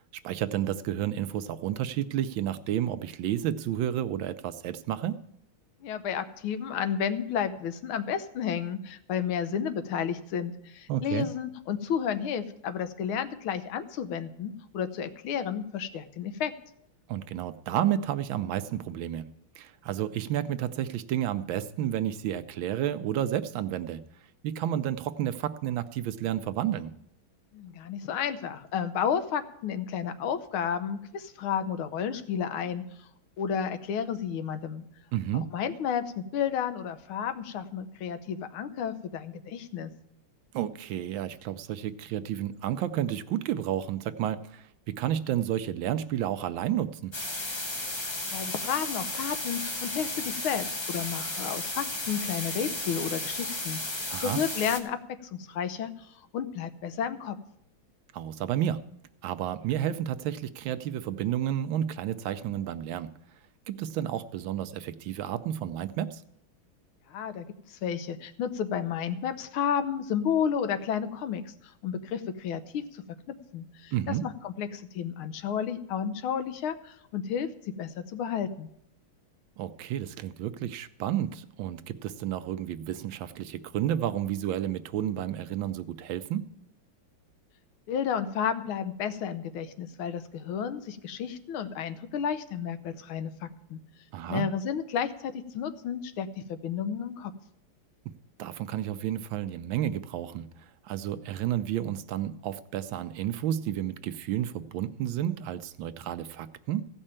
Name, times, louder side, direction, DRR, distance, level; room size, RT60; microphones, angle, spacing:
voice 1, 0.2-5.2 10.9-11.3 17.1-19.3 19.6-24.0 24.4-26.9 35.1-35.4 40.5-47.1 54.1-54.4 58.1-58.8 59.2-63.1 63.7-66.2 73.9-74.2 79.6-86.5 94.1-94.5 98.4-100.5 100.8-106.9, right 11 dB, 75° right, 12 dB, 1.3 m, -31 dB
voice 2, 5.8-16.5 27.5-32.8 33.4-34.8 35.3-39.9 48.2-57.4 67.1-71.5 71.8-78.7 87.9-93.8 94.3-97.3, left 8 dB, 85° left, 11 dB, 1.7 m, -32 dB
sound 1, 47.1-54.8, left 2 dB, 30° left, 0.4 m, -34 dB
15.0 x 5.5 x 8.7 m, 0.76 s
omnidirectional pair, 2.3 m